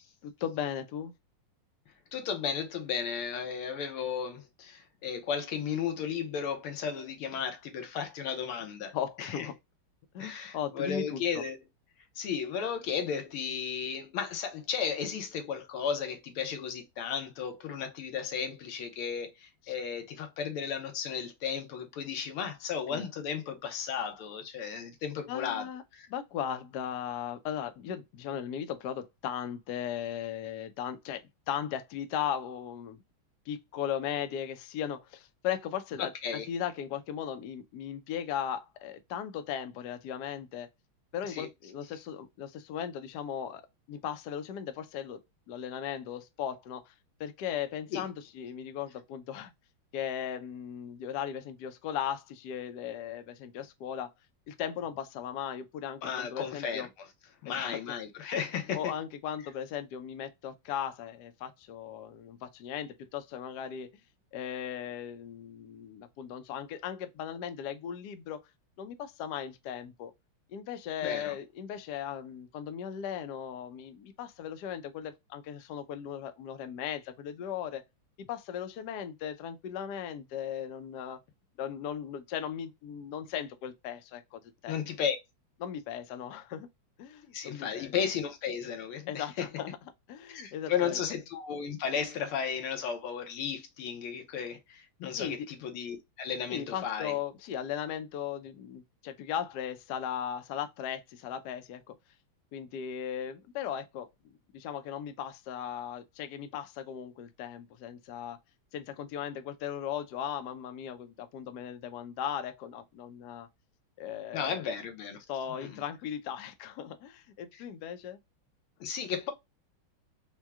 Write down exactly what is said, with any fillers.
Tutto bene, tu? Tutto bene, tutto bene. Ehm, avevo, ehm, qualche minuto libero, ho pensato di chiamarti per farti una domanda. Ottimo. Otto dimmi Volevo tutto. chiede sì, volevo chiederti: ma sa c'è esiste qualcosa che ti piace così tanto, oppure un'attività semplice che, ehm, ti fa perdere la nozione del tempo, che poi dici: "Mazza, oh, Sì. quanto tempo è passato!" Cioè, il tempo è volato. Ma ma guarda, allora io diciamo nella mia vita ho provato tante tan cioè tante attività o piccole o medie che siano, però ecco forse la Okay. l'attività che in qualche modo mi mi impiega, ehm, tanto tempo relativamente, però in qual Sì. nello stesso nello stesso momento diciamo, ehm, mi passa velocemente forse è lo l'allenamento, lo sport, no, perché Sì. pensandoci mi ricordo appunto che, mhmm, gli orari per esempio scolastici e le per esempio a scuola, il tempo non passava mai, oppure anche Ma quando per esempio confermo. Mai, esatto, mai. o anche quando per esempio mi metto a casa e faccio non faccio niente, piuttosto che magari, ehm, appunto non so, anche anche banalmente leggo un libro, non mi passa mai il tempo. Vero. Invece invece a mhmm, quando mi alleno mi mi passa velocemente quelle anche se sono quell'ora un'ora e mezza, quelle due ore, mi passa velocemente, tranquillamente, non non non cioè non mi non sento quel peso ecco del Non ti tempo. pe Non mi pesa, no. Sì, Non mi infa i pesa. pesi non pesano, quindi Esatto. Poi non so Esattamente. se tu in palestra fai, non lo so, powerlifting, che que non so Sì, che di tipo di sì, allenamento fai. faccio sì, allenamento di mhmm, cioè più che altro è sala sala attrezzi, sala pesi, ecco. Quindi però ecco, diciamo che non mi passa cioè che mi passa comunque il tempo senza senza continuamente guardare l'orologio: "Ah, mamma mia, qu appunto me ne devo andare." Ecco no, non No, è ehm, vero, è vero. sto in Mh. tranquillità, ecco. E tu invece? Sì, che po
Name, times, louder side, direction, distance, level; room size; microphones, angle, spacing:
voice 1, 0.2-1.1 8.9-9.5 10.1-11.4 19.7-19.8 22.9-23.1 25.3-25.8 26.1-33.0 33.5-40.7 41.1-43.6 43.9-45.2 45.5-46.9 47.2-49.5 49.9-54.1 54.5-56.9 57.5-57.8 58.7-63.9 64.3-68.4 68.8-70.1 70.5-77.8 78.2-81.2 81.6-84.7 85.6-86.7 87.0-87.9 89.1-89.8 90.1-91.0 95.1-95.5 96.5-102.0 102.5-104.1 104.5-108.4 108.7-113.5 114.0-114.6 115.3-118.2, left 9 dB, 70° left, 1.0 m, -37 dB
voice 2, 2.1-9.5 10.2-11.6 12.2-25.7 25.9-26.1 36.0-36.5 41.3-41.5 47.9-48.0 56.0-56.9 57.4-58.8 71.0-71.3 84.7-85.2 87.3-89.5 90.3-97.1 114.3-115.3 115.5-115.8 117.5-117.6 118.8-119.3, left 7 dB, 90° left, 1.8 m, -34 dB
4.5 x 2.2 x 3.4 m
omnidirectional pair, 2.3 m